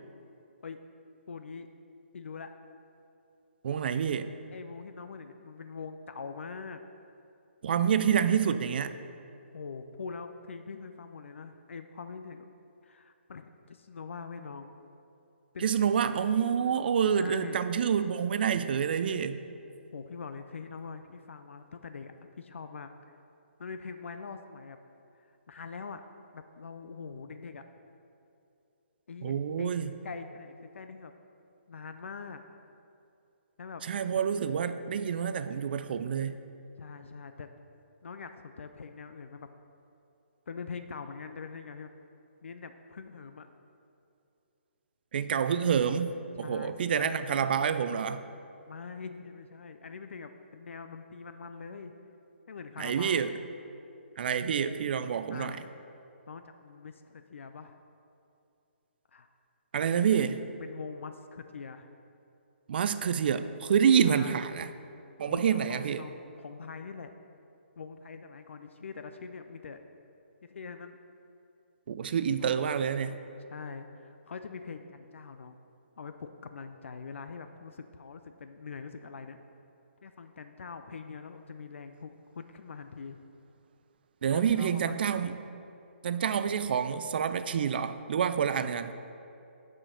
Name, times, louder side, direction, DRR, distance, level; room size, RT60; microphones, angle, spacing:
voice 1, 1.3-1.7 2.1-2.5 3.9-4.0 4.5-6.8 9.5-12.5 12.8-14.7 15.5-15.8 17.2-17.6 19.9-22.9 23.6-24.8 25.1-26.0 26.3-27.6 29.1-29.7 30.0-31.1 31.7-32.4 33.6-33.8 36.8-37.5 38.0-39.5 40.5-41.9 42.4-43.5 46.4-47.5 48.7-51.9 52.5-53.3 55.3-55.7 56.3-57.8 59.1-59.3 60.6-61.9 64.0-64.4 65.3-67.1 67.8-69.8 70.5-71.0 72.3-72.7 73.5-75.6 76.0-79.4 80.0-83.2 84.3-85.0 86.4-86.5, left 5 dB, 75° left, 8 dB, 0.4 m, -43 dB
voice 2, 3.6-4.3 7.6-9.0 15.6-19.4 29.2-29.9 33.8-36.4 45.1-48.2 52.8-53.3 54.2-55.6 59.7-60.4 62.7-64.7 65.2-66.1 71.9-73.2 84.2-85.4 86.0-88.9, right 7 dB, 50° right, 11 dB, 0.4 m, -28 dB
6.1 x 5.0 x 5.7 m, 2.7 s
hypercardioid pair, 155°, 7 cm